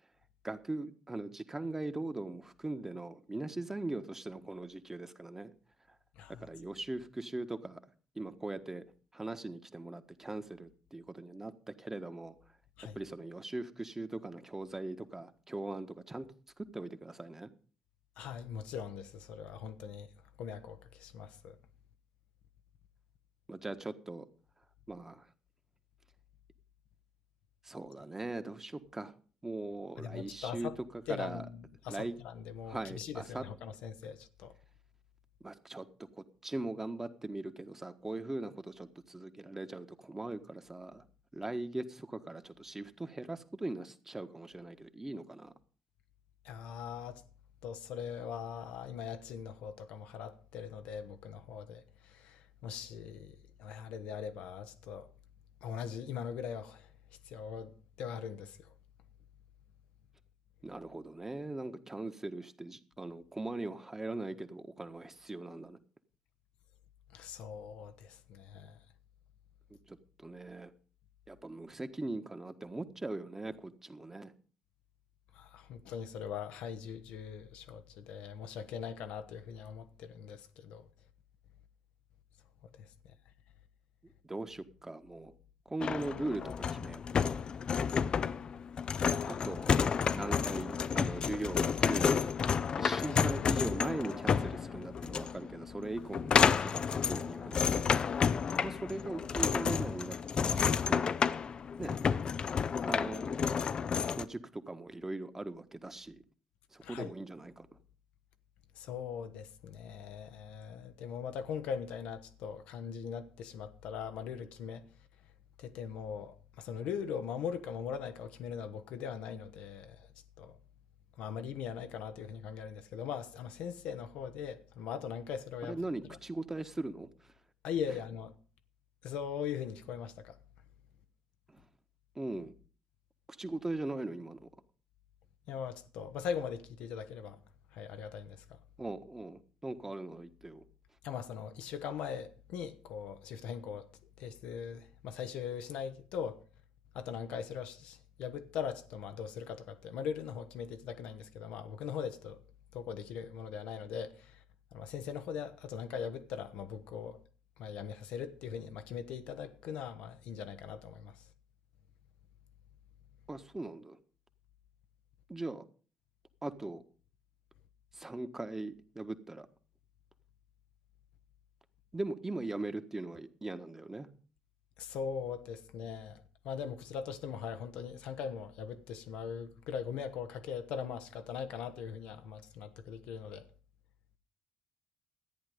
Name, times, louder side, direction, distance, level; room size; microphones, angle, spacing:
voice 1, 0.4-5.5 6.4-7.8 8.1-8.8 9.1-12.3 12.9-16.3 16.6-17.5 23.5-24.3 24.9-25.3 27.6-29.1 29.4-31.4 31.9-32.2 32.7-33.4 35.4-35.9 36.2-41.0 41.3-45.5 60.6-65.8 69.7-70.7 71.3-74.3 84.0-85.3 85.7-87.3 89.1-89.7 90.1-92.2 92.8-98.0 98.6-100.6 100.9-101.1 101.8-102.0 102.7-103.4 104.2-106.2 106.7-107.7 125.6-127.3 131.5-131.7 132.1-132.5 133.3-134.5 138.8-140.6 163.3-164.0 165.3-165.6 166.4-166.8 167.9-169.5 171.9-174.1, right 2 dB, 20° right, 1.5 m, -40 dB
voice 2, 18.2-20.1 20.4-21.6 30.0-30.8 31.1-34.5 46.4-47.2 47.6-55.1 55.6-56.9 57.2-58.7 67.1-68.8 75.3-80.9 82.7-83.1 88.9-89.4 106.8-107.1 108.7-114.9 115.6-120.1 120.4-120.6 121.2-125.8 127.6-128.3 129.0-130.4 135.5-137.4 137.7-138.6 141.0-143.9 144.2-146.4 146.9-152.4 152.7-154.4 154.7-157.2 157.6-161.2 174.8-183.5, left 7 dB, 70° left, 0.9 m, -41 dB
sound 1, 85.8-104.2, left 6 dB, 45° left, 0.6 m, -31 dB
14.0 x 10.0 x 5.3 m
hypercardioid pair, 45°, 2 cm